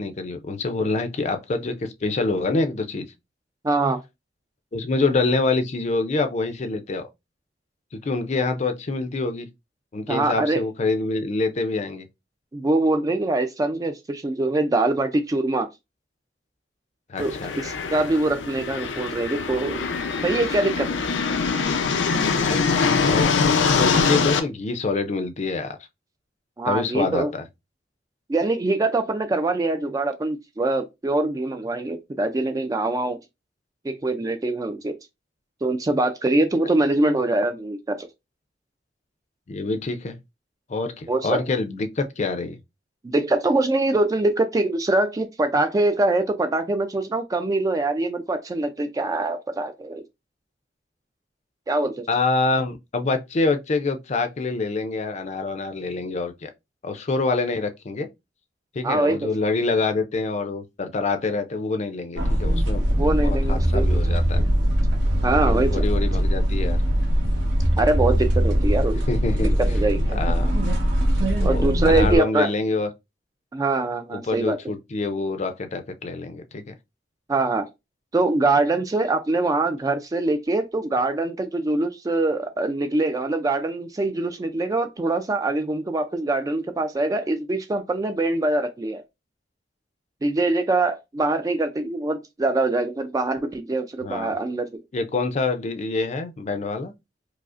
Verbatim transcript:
नहीं करिए, उनसे बोलना है कि आपका जो एक स्पेशल होगा ना एक दो चीज, हाँ। उसमें जो डलने वाली चीज होगी आप वहीं से लेते आओ, क्योंकि उनके यहाँ तो अच्छी मिलती होगी, उनके हाँ हिसाब अरे, से वो खरीद भी लेते भी आएंगे। वो बोल रहे हैं कि राजस्थान का स्पेशल जो है दाल बाटी चूरमा, तो अच्छा। इसका भी वो रखने का बोल रहे हैं, तो सही है, क्या दिक्कत है? और ये बस घी सॉलिड मिलती है यार, हाँ तभी घी स्वाद तो, आता है। यानी घी का तो अपन ने करवा लिया है जुगाड़, अपन प्योर घी मंगवाएंगे। पिताजी ने कहीं गाँव वाँव के कोई रिलेटिव है उनके, तो उनसे बात करिए, तो वो तो मैनेजमेंट हो जाएगा घी का तो। ये भी ठीक है। और क्या, वो और सब क्या दिक्कत क्या आ रही है? दिक्कत तो कुछ नहीं, दो तीन दिक्कत थी। एक दूसरा कि पटाखे का है, तो पटाखे मैं सोच रहा हूँ कम ही लो यार, ये मेरे को अच्छे नहीं लगते क्या पटाखे, क्या बोलते हैं? आ, अब बच्चे बच्चे के उत्साह के लिए ले लेंगे यार, अनार वनार ले लेंगे और क्या। और शोर वाले नहीं रखेंगे, ठीक हाँ है। वही वो तो, जो लड़ी लगा देते हैं और वो तरतराते रहते हैं वो नहीं लेंगे, ठीक है, उसमें वो नहीं बहुत लेंगे हादसा भी हो उसके। जाता है। हाँ वही तो। बड़ी बड़ी भग जाती है यार। अरे बहुत दिक्कत होती है यार उसमें, दिक्कत हो जाएगी। हाँ, और वो दूसरा है अनार कि बम ले अपना, लेंगे और हाँ हाँ हाँ ऊपर सही जो बात है। छूटती है वो रॉकेट रॉकेट ले लेंगे, ठीक है। हाँ हाँ, तो गार्डन से अपने वहां घर से लेके तो गार्डन तक जो जुलूस अ, निकलेगा, मतलब गार्डन से ही जुलूस निकलेगा और थोड़ा सा आगे घूम के वापस गार्डन के पास आएगा। इस बीच में अपन ने बैंड बाजा रख लिया है। डीजे जे का बाहर नहीं करते क्योंकि बहुत ज्यादा हो जाएगा, फिर बाहर भी डीजे फिर बाहर हाँ, अंदर भी। ये कौन सा डी- ये है बैंड वाला?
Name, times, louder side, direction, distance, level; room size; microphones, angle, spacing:
voice 1, 0.0-3.1 4.7-7.1 8.0-9.5 9.9-12.1 17.1-17.5 22.5-23.3 23.8-25.8 26.7-27.4 39.5-40.2 40.7-42.6 52.1-56.5 56.8-58.1 58.7-62.9 63.2-64.4 65.4-66.8 69.1-69.6 70.1-70.6 71.4-72.9 74.1-76.7 94.0-94.3 94.9-96.9, left 3 dB, 40° left, 0.5 m, -26 dB
voice 2, 3.6-4.0 10.1-10.6 12.5-15.7 17.2-19.9 20.2-21.0 26.6-27.3 28.3-33.2 33.8-35.0 35.6-38.1 41.1-41.4 43.0-50.0 51.7-52.1 58.8-59.3 63.0-64.0 65.2-65.8 67.8-69.0 69.6-70.2 71.4-72.5 73.5-74.6 77.3-77.7 78.1-89.0 90.2-94.8, right 2 dB, 20° right, 0.3 m, -23 dB
sound 1, 17.2-24.4, left 5 dB, 90° left, 0.5 m, -23 dB
sound 2, 62.2-72.2, equal, 85° right, 1.1 m, -21 dB
4.8 x 2.0 x 2.5 m
head